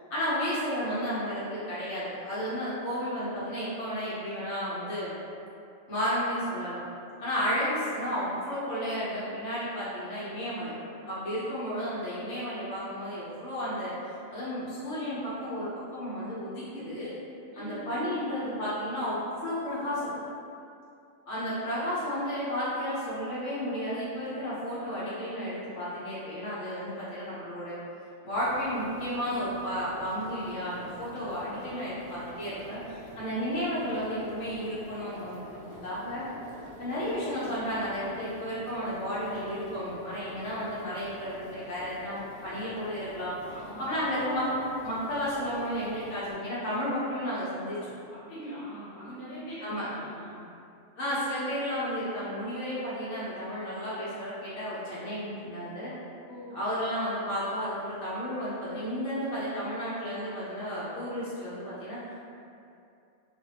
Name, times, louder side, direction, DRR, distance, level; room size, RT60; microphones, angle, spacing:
voice 1, 0.1-5.1 5.9-6.8 7.2-10.7 11.0-17.1 17.6-20.1 21.3-27.8 28.2-36.2 36.8-43.3 43.8-44.5 44.8-47.8 49.6-49.9 51.0-55.9 56.5-62.0, equal, 65° left, -11 dB, 1.2 m, -32 dB
voice 2, 17.5-17.8 43.4-43.9 48.1-50.5 56.2-56.6, equal, 90° left, -9 dB, 1.1 m, -42 dB
sound 1, 28.3-46.3, equal, 50° right, 0.8 m, -47 dB
2.6 x 2.5 x 2.8 m, 2.6 s
omnidirectional pair, 1.4 m